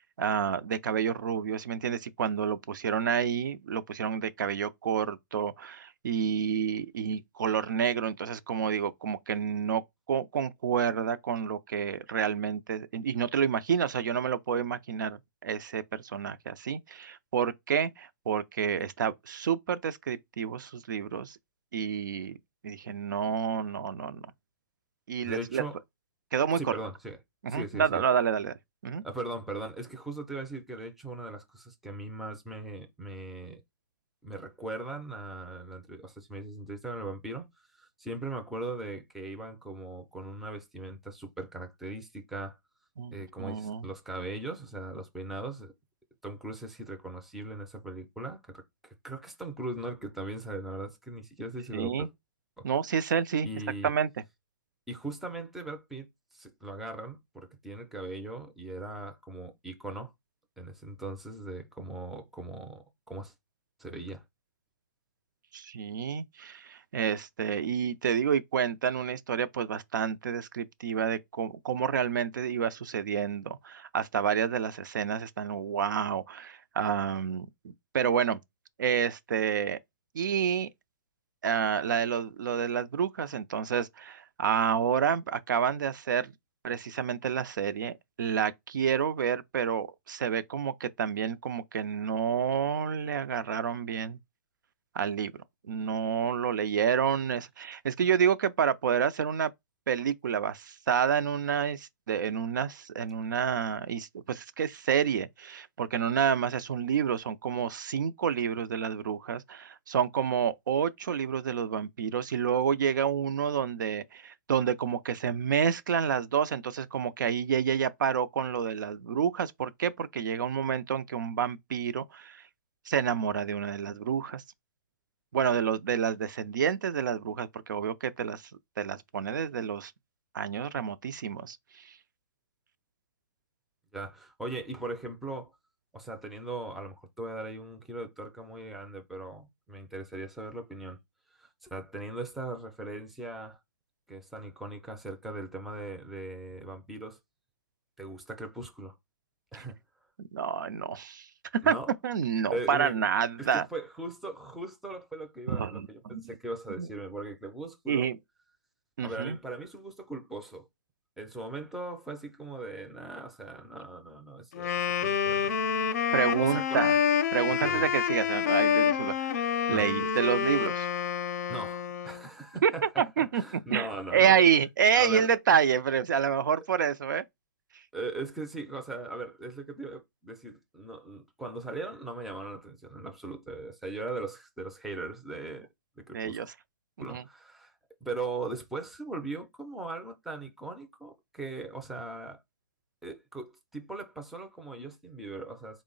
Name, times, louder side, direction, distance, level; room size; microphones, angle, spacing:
voice 1, 0.2-9.8 10.1-21.4 21.7-22.4 22.6-24.2 25.1-25.6 26.3-26.7 27.4-28.5 28.8-29.0 43.0-43.9 51.7-52.1 52.6-53.5 53.8-54.1 65.5-78.4 78.8-79.8 80.1-80.7 81.4-86.3 86.6-94.2 94.9-95.3 95.7-99.5 99.9-122.4 122.9-124.4 125.3-128.4 128.8-129.9 130.3-131.6 131.8-131.9 149.5-149.6 150.2-151.3 151.6-151.7 152.0-153.7 155.5-156.2 156.8-156.9 157.9-158.2 159.0-159.4 166.1-167.0 167.3-169.4 169.7-170.9 172.6-172.7 173.0-173.4 173.7-173.9 174.1-177.3 186.1-186.5 187.0-187.2, right 8 dB, 75° right, 0.4 m, -29 dB
voice 2, 25.2-25.8 26.6-27.2 27.5-28.0 29.0-33.6 34.2-37.5 37.7-42.6 43.1-45.7 46.2-52.1 52.6-52.7 53.4-53.9 54.9-56.1 56.3-60.1 60.6-63.3 63.8-64.2 133.9-135.5 135.9-141.0 141.4-143.6 144.1-147.2 148.0-148.9 149.5-149.8 151.6-151.9 152.5-152.9 153.4-158.1 159.0-160.7 161.2-165.6 166.4-166.9 167.5-167.9 169.7-170.1 171.5-174.4 174.9-175.3 177.9-185.7 186.0-186.4 187.0-187.7 188.0-192.4 193.0-195.8, right 2 dB, ahead, 0.4 m, -39 dB
Wind instrument woodwind instrument, 164.5-172.3, left 8 dB, 50° left, 0.5 m, -28 dB
3.7 x 2.0 x 3.7 m
hypercardioid pair, 155°, 10 cm